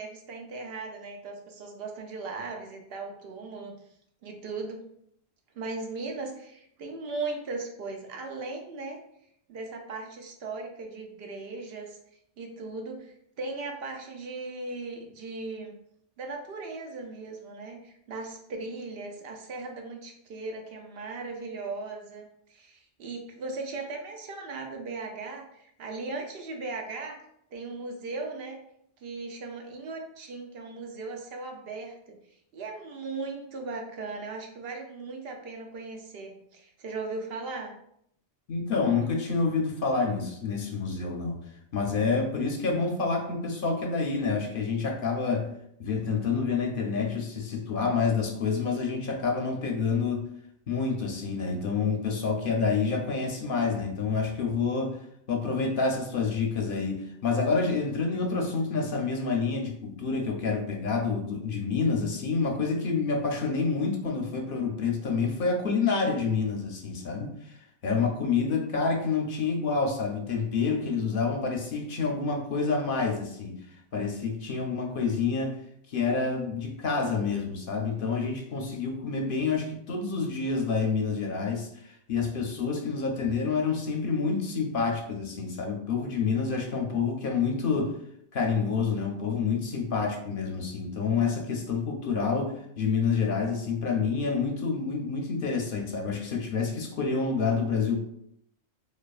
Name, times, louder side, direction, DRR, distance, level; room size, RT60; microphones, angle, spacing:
voice 1, 0.0-3.7 4.2-4.9 5.5-9.0 9.5-12.0 12.4-15.7 16.2-27.2 27.5-28.6 29.0-32.2 32.5-37.7, right 3 dB, 70° right, 2 dB, 0.8 m, -38 dB
voice 2, 38.5-41.4 41.7-45.5 45.8-50.3 50.7-55.0 55.3-73.6 73.9-75.6 75.9-88.0 88.3-98.0, left 4 dB, 60° left, 2 dB, 0.7 m, -28 dB
4.7 x 2.3 x 2.3 m, 0.72 s
omnidirectional pair, 1.1 m